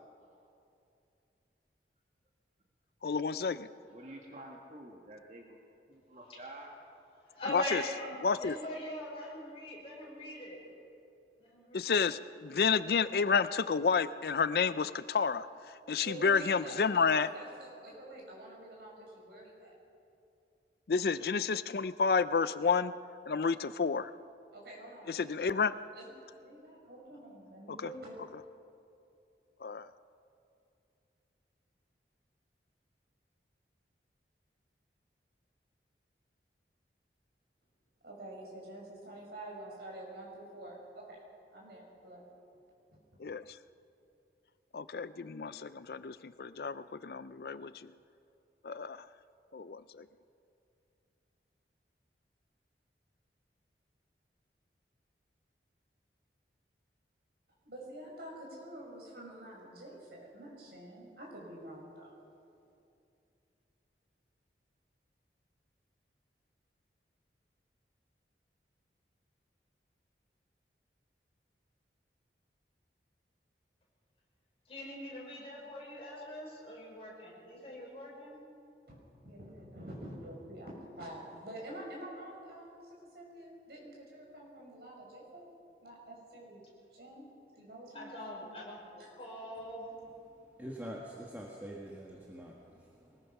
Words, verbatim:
Hold on one second. What are you trying to prove? That they were people of God? Watch this. Watch this. Let him read. Let him read it. It says, then again, Abraham took a wife, and her name was Keturah, and she bare him Zimran. This is Genesis twenty-five, verse one, and I'm reading to four. Okay. It said, then Abraham. Okay. Okay. All right. Okay, you said Genesis twenty-five. You're gonna start at one through four. Okay, I'm there. Good. Yes. Okay, give me one second. I'm trying to do this thing for the job real quick, and I'll be right with you. Uh, hold one second. But see, I thought Keturah was from the line of Japheth, not Shem. I could be wrong, though. Do you need me to read that for you, Esdras? Or are you working? You say you was working? Yeah, we just been a little preoccupied. But am I am I wrong, um, Sister Cynthia? Didn't Keturah come from the line of Japheth? Not necessarily Shem? Do you know what I don't I don't recall. It's not it's not stated in the Tanakh.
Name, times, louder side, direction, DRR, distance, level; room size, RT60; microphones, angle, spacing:
voice 1, 3.0-3.7 7.5-7.8 8.2-8.6 11.7-15.5 15.9-17.3 20.9-22.9 23.3-24.1 25.1-25.7 29.6-29.9 43.2-43.6 44.7-47.9 48.6-49.1 49.5-50.1, left 5 dB, 60° left, 14 dB, 0.4 m, -30 dB
voice 2, 3.9-5.6 5.9-6.7, right 1 dB, 40° right, 0 dB, 1.6 m, -49 dB
voice 3, 7.2-10.6 11.4-11.8 74.7-78.4 87.9-89.9, left 1 dB, 30° left, -3 dB, 5.6 m, -42 dB
voice 4, 16.0-19.7 24.5-25.6 25.9-26.1 26.3-28.2 38.0-41.2 41.5-42.3 57.6-62.1 78.9-79.0 79.2-85.5 85.8-86.6 86.9-87.3 87.5-88.1 89.0-89.1, right 1 dB, 65° right, -3 dB, 6.4 m, -47 dB
voice 5, 90.6-92.8 93.1-93.2, equal, 10° right, -3 dB, 1.7 m, -44 dB
23.0 x 20.0 x 5.9 m, 2.6 s
head